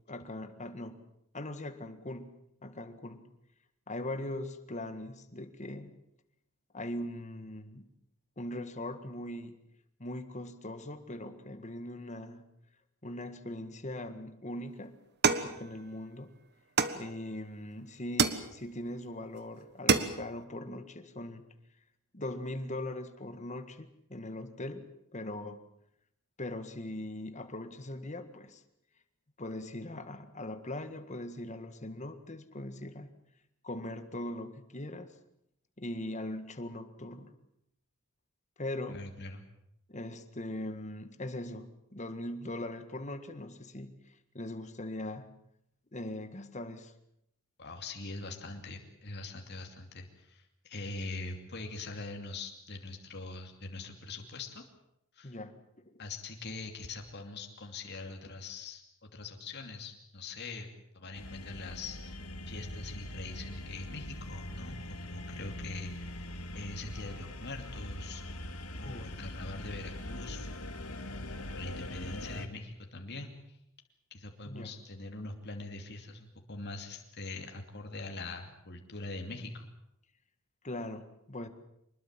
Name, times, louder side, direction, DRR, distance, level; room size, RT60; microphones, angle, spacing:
voice 1, 0.1-1.0 1.3-2.3 2.6-3.2 3.9-5.9 6.7-7.9 8.4-9.6 10.0-12.5 13.0-15.0 15.3-16.3 16.9-21.4 22.1-25.6 26.4-28.6 29.4-33.1 33.6-35.1 35.8-37.3 38.6-39.1 39.9-44.0 44.3-45.3 45.9-46.9 55.2-55.9 68.9-69.1 74.5-74.7 80.6-81.5, left 1 dB, 35° left, 9 dB, 1.7 m, -40 dB
Metal Tin Hit bang, 15.2-16.2 16.8-17.5 18.2-18.9 19.4-19.5 19.7-20.4, right 5 dB, 50° right, 1.4 m, -29 dB
voice 2, 38.9-39.5 47.6-54.6 55.1-55.3 56.0-60.7 60.9-68.2 68.8-70.5 71.1-73.6 74.1-79.7, left 3 dB, 50° left, 3 dB, 2.7 m, -43 dB
sound 1, 61.1-72.5, left 1 dB, 85° left, 2.1 m, -42 dB
24.5 x 21.0 x 7.5 m, 0.79 s
head